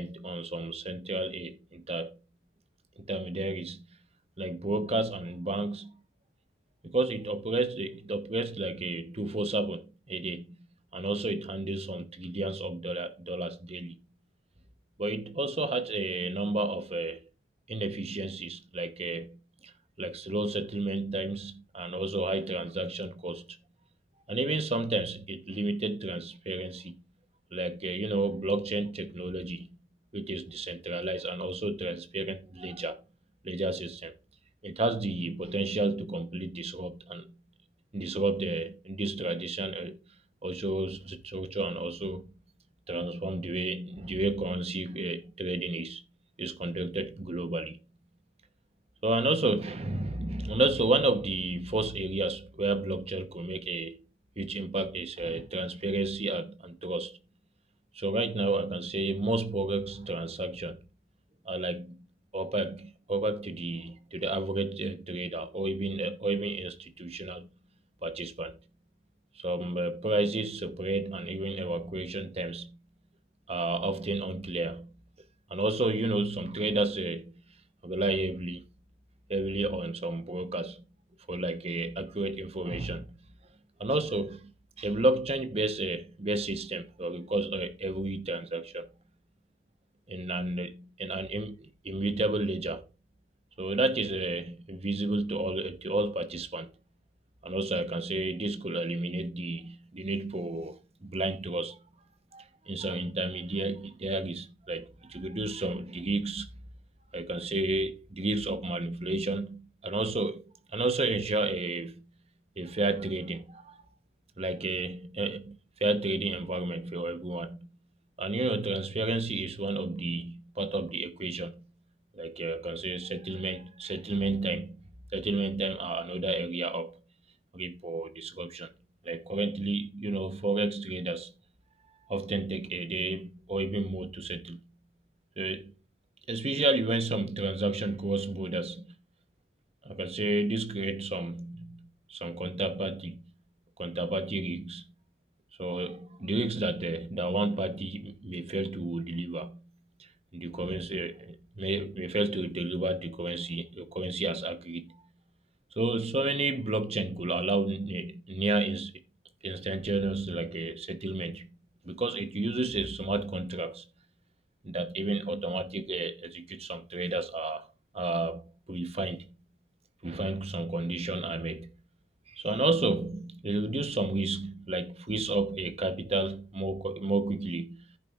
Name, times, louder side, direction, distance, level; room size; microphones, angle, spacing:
voice 1, 0.0-2.2 3.0-3.8 4.4-5.9 6.8-10.5 10.9-14.0 15.0-17.2 17.7-19.4 19.6-19.7 20.0-23.4 24.3-27.0 27.5-29.7 30.1-33.0 33.4-34.2 34.6-37.3 37.9-40.0 40.4-42.2 42.9-46.0 46.4-47.8 49.0-54.0 54.4-57.2 57.9-60.8 61.4-62.1 62.3-67.5 68.0-68.6 69.4-72.8 73.5-74.9 75.5-77.3 77.8-78.6 79.3-80.8 81.3-83.1 83.8-84.5 84.8-88.9 90.1-92.9 93.6-96.7 97.4-101.8 102.3-106.5 107.1-110.4 110.7-112.0 112.6-113.8 114.4-117.6 118.2-121.6 122.1-124.8 125.1-127.0 127.5-128.7 129.0-131.3 132.1-134.6 135.4-135.7 136.3-138.9 139.8-141.8 142.1-143.2 143.8-144.8 145.6-149.6 150.3-154.9 155.8-158.9 159.4-161.5 161.8-163.8 164.6-167.7 167.9-168.4 168.7-169.3 170.0-171.7 172.3-177.8, right 2 dB, 30° right, 0.9 m, -31 dB
15.0 x 5.0 x 3.4 m
head